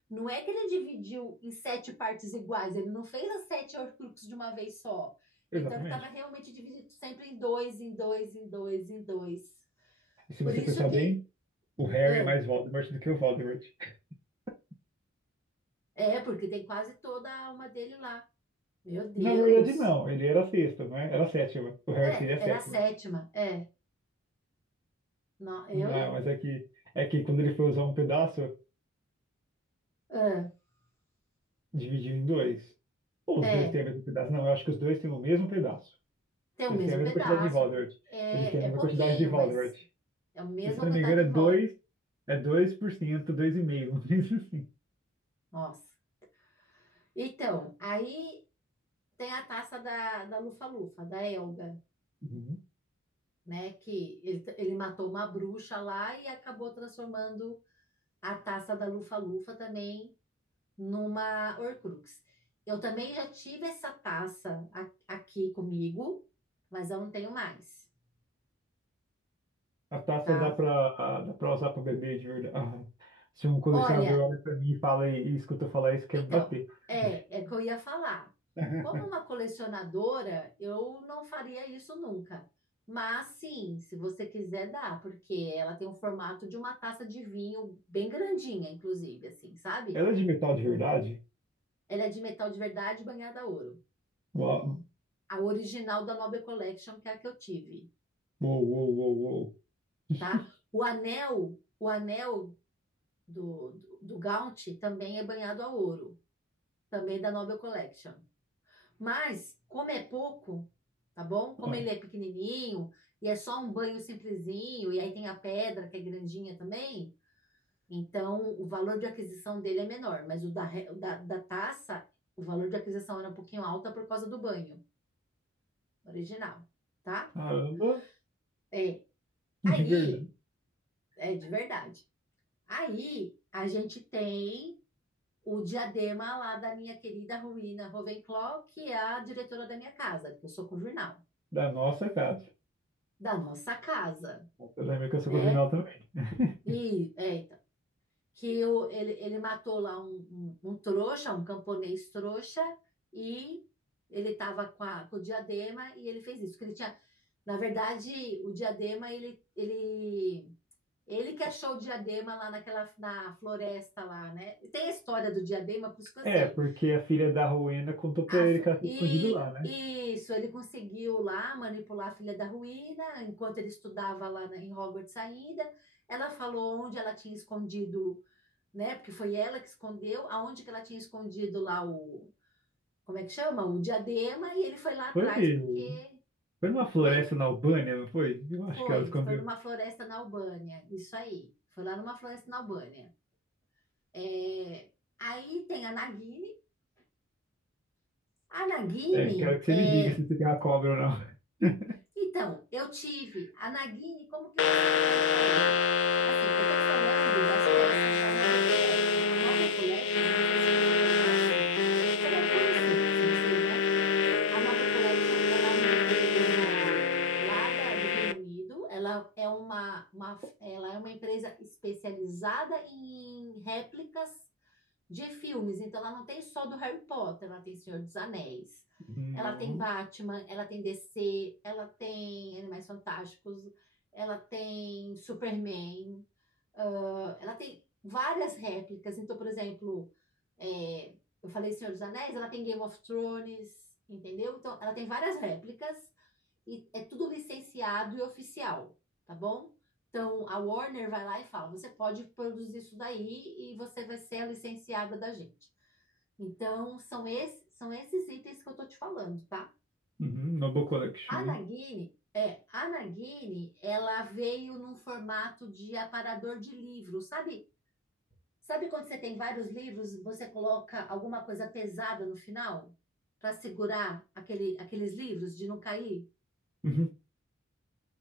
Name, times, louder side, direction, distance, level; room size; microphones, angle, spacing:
voice 1, 0.1-5.1 5.5-9.4 10.4-11.1 12.0-12.4 16.0-18.2 18.8-19.7 22.0-23.7 25.4-26.1 30.1-30.5 33.4-33.7 36.6-37.5 38.1-39.5 40.3-41.5 45.5-45.8 47.1-48.4 49.2-51.8 53.5-57.6 58.2-60.1 60.8-62.1 62.7-66.2 66.7-67.6 70.3-70.5 73.7-74.2 76.1-76.5 76.9-78.3 78.8-82.4 82.9-90.0 91.9-93.8 95.3-97.9 100.2-100.4 100.7-102.5 103.3-106.1 106.9-108.2 108.7-110.7 111.2-112.9 113.2-117.1 117.9-122.0 122.4-124.8 126.0-126.6 127.0-127.3 128.7-129.0 129.7-130.2 131.2-131.9 132.7-134.7 135.5-141.2 143.2-144.5 145.2-145.6 146.7-147.4 148.4-152.7 153.1-153.6 154.1-157.0 157.5-160.5 161.1-166.5 168.3-178.2 178.7-182.3 183.1-185.5 185.8-186.2 187.0-187.2 188.8-191.5 191.8-193.1 194.1-194.9 195.2-196.5 198.5-200.2 202.2-205.8 206.2-211.7 212.2-213.9 214.5-217.1 217.4-224.3 225.1-228.7 229.3-233.7 234.1-236.2 236.7-237.8 238.0-240.1 240.6-241.1 241.4-243.7 244.1-246.0 246.7-248.9 249.3-249.7 250.1-255.5 256.4-257.5 257.8-259.7 261.3-267.6 268.7-272.9 273.4-276.2, right 1 dB, 15° left, 1.4 m, -36 dB
voice 2, 5.5-6.0 10.3-11.2 11.8-13.9 19.2-22.7 25.7-26.6 26.9-28.5 31.7-32.6 33.3-35.8 36.7-37.9 38.3-39.7 40.8-41.7 42.3-44.6 52.3-52.6 69.9-72.8 73.4-76.6 78.6-79.0 89.9-91.2 94.3-94.8 98.4-99.5 100.1-100.4 111.6-111.8 127.4-128.0 129.6-130.2 141.5-142.4 144.6-145.8 146.1-146.6 166.2-169.7 185.1-186.0 186.6-189.4 199.1-200.1 200.4-201.3 201.6-202.0 229.2-229.8 260.2-261.6 276.8-277.1, right 1 dB, 20° right, 1.0 m, -29 dB
sound 1, 204.6-218.3, left 5 dB, 65° left, 0.4 m, -26 dB
4.0 x 2.5 x 4.7 m
head